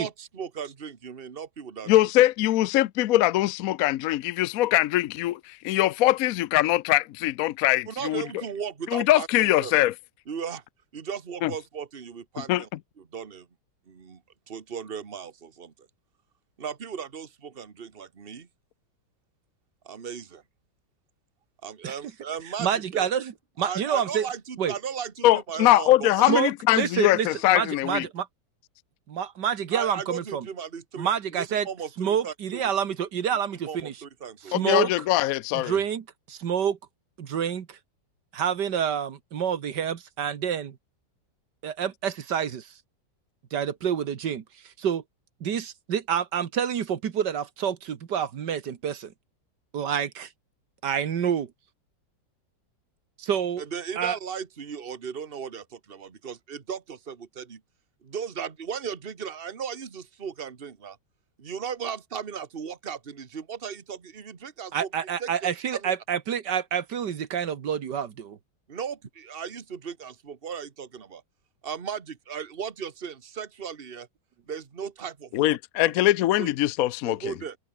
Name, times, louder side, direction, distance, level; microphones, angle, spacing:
voice 1, 0.0-1.9 7.9-9.7 10.3-10.6 10.9-12.7 13.0-13.5 13.9-14.2 14.5-15.7 16.6-18.5 19.8-20.4 21.6-23.1 23.6-26.3 29.7-32.7 33.6-34.6 53.6-57.6 58.0-61.0 61.4-64.9 65.2-65.3 65.7-65.9 68.7-71.2 71.6-74.1 74.5-75.6 75.9-76.0 76.4-76.5 77.0-77.6, right 7 dB, 35° right, 1.6 m, -36 dB
voice 2, 1.9-8.2 8.9-9.9 11.4-11.5 12.5-12.6 25.2-28.0 34.5-35.7 75.3-77.3, left 15 dB, 70° left, 0.8 m, -22 dB
voice 3, 22.6-24.3 24.6-24.7 26.3-28.3 29.1-30.5 31.0-31.7 32.0-34.0 34.5-34.9 35.5-36.8 37.2-37.8 38.3-40.8 41.6-42.7 43.5-45.0 45.4-49.1 49.7-50.3 50.8-51.5 53.2-53.6 54.0-54.2 64.7-68.4, right 8 dB, 70° right, 2.0 m, -28 dB
omnidirectional pair, 2.0 m